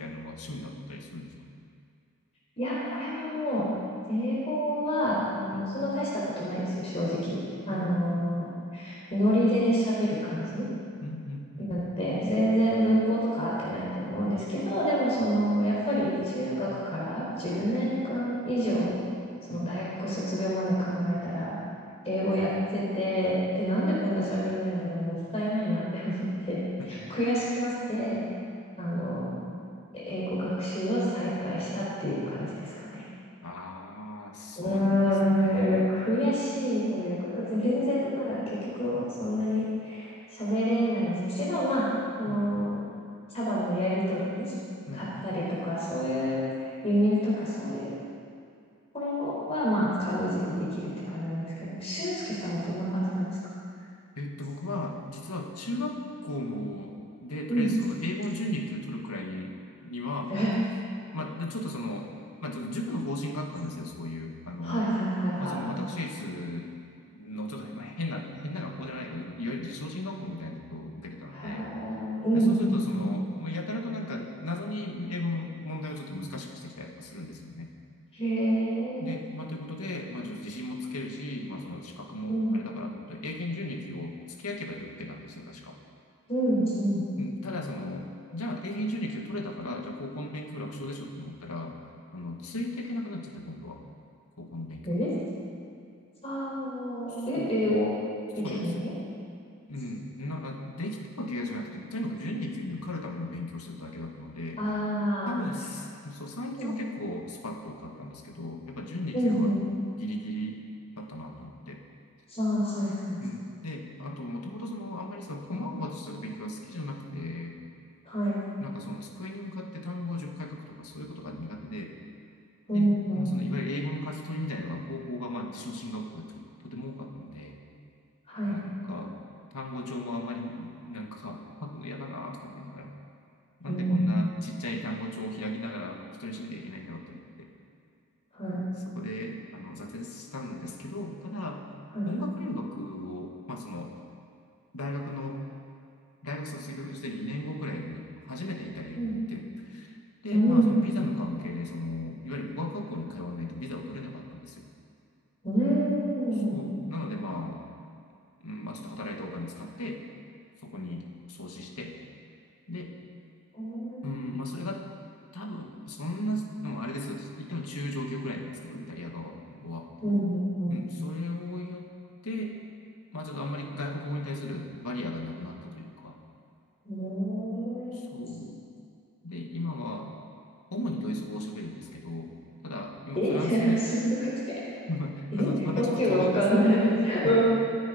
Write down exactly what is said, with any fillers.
たいなのが趣味だったりするんですか？いや、これはもう、英語は、あの、そんな大したことないんですよ、正直。あの、ノリで喋る感じうんうんうん。なので、全然文法とか合ってないと思うんですけど、でもその、やっぱり中学からじゅうねんかん以上、その大学卒業まで考えたら、英語やってて、で、なんでこんな喋れないんだろう、もったいないなって思って、悔しくなって、あの、英語学習を再開したっていう感じですかね。ああ、うそうなんですーん、いや、ね。悔しいというか、だって全然まだ結局そんなに喋れないんですけど、まあ、そうんうん。の、茶葉のやり取り、買っうんうん。たりとか、そういう輸入とかそういうところは、まあ、かろうじてできるって感じなんですけど、俊介さんはどんな感じなんですか？えっと、僕は実は中学校でとりあえずうん。その英語の準に級取るくらいには、え、まあ、で、ちょっとその、まあ、ちょっと塾の方針があったんですよ、そういう。あの、はいはいはいまあ、そのはい。私立のちょっと、まあ、変な変な学校じゃないけど、いわゆる自称進学校みたいなところを受けてたのへで、え、うで、そうするとんうんうん。その、もうやたらとなんか謎に英語の問題をちょっと難しくしてきたりとかするんですよね。へえ、で、まあ、ということで、まあ、ちょっと自信もつけるし、まあ、その資格もあうん、れだから、と英検準に級を付け焼けば受けたんですよ、確か。うん、うん。うん、ただその、じゃあ英検準に級取れたから、じゃあ高校の勉強楽勝でしょって思ったら、あの、ついていけなくなっちゃって、今度は。高校の勉強が。えああ、え、英語そうなんですよ。的にね。うん。なんか、できたわけじゃなくて、とにかく準に級に受かるための勉強してただけだったので、多分、ああ、すそう、さん級は結構スパッと受かったんですけど、やっぱ準に級はうんうん。ギリギリだったなと思って。ああ、はいはい。うん。で、あと、もともとその、あんまりその、細々とした勉強が好きじゃなくて、はい。なんかその机に向かって単語をじゅっかい書くとか、そういうことが苦手で、で、うんうまあ、そのいん。わゆる英語の書き取りみたいなのが高校がまあ自称進学校でと、とても多かったので、なはい。んか単語帳もあんまりなんか書くの嫌だなとか思いながら、なうんでこんなん。ちっちゃい単語帳を開きながら書き取りしなきゃいけないんだろうって思って、はい。そこであの挫折したんですけど、ただ、はい。音楽留学を、まあ、その大学の、大学卒業してにねんごくらいに初めてイタリアに行っうん。て、うで、まあ、そのビん。ザの関係で、そのいわゆる語学学校に通わないとビザを取れなかったんですよ。うん。そう。なので、まあ、うんまあ、ちょっと働いたお金使って、そこに投資して、で、うん、まあ、それが多分、そんな、でもあれですよ、言っても中上級くらいなんですけど、イタリア語は。うん。ううん、ん。それをやって、まあ、ちょっとあんまり外国語に対するバリアがなくなったというか、うん。そう。で、今は、主にドイツ語を喋るんですけど、ただ、今フランスえ、語、すごい。え、そのまたちょっとわけがわ遠いんですけど、かんない。うん。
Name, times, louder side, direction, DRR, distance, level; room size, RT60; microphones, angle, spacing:
voice 1, 0.0-1.3 5.5-5.7 7.7-8.0 11.0-11.7 17.6-17.7 19.5-19.7 26.8-27.2 29.1-29.2 33.4-35.9 42.3-42.6 44.9-45.2 54.2-60.3 61.1-62.1 62.4-64.9 65.4-66.7 67.1-72.0 72.3-77.7 79.0-85.8 87.2-91.8 92.1-93.8 94.4-95.1 97.1-97.6 98.4-98.9 99.7-104.6 105.3-109.6 110.0-110.6 111.0-111.8 113.2-117.6 118.6-122.0 122.7-127.6 128.5-129.2 129.5-132.9 133.6-137.5 138.5-141.6 142.0-143.9 144.7-145.4 146.2-150.0 150.2-154.6 156.5-157.6 158.4-160.0 160.6-162.0 162.7-163.0 164.0-164.9 165.3-169.9 170.7-171.9 172.2-172.6 173.1-176.2 177.9-178.6 179.2-180.1 180.7-182.3 182.6-183.8 184.9-186.7 187.2-187.4, left 1 dB, 90° left, 2 dB, 2.0 m, -36 dB
voice 2, 2.6-3.6 4.1-7.4 7.7-8.5 8.7-10.6 11.6-19.0 19.5-21.5 22.0-26.6 26.9-28.2 28.7-29.4 29.9-33.1 34.6-41.9 42.2-42.8 43.3-44.5 44.9-48.0 48.9-53.3 57.5-57.7 60.3-60.5 64.6-65.6 71.3-73.1 78.1-79.2 82.3-82.6 86.3-87.0 94.8-95.1 96.2-97.9 98.3-98.9 104.6-105.3 106.6-106.8 109.1-109.6 112.3-113.2 118.1-118.4 122.7-123.3 128.3-128.6 133.7-134.3 138.3-138.6 141.9-142.1 149.0-149.2 150.3-150.8 155.4-156.6 163.5-164.1 170.0-171.1 176.8-178.1 183.1-184.6 185.3-185.5 185.8-187.4, equal, 30° left, -7 dB, 4.4 m, -28 dB
26.0 x 9.3 x 5.3 m, 2.4 s
head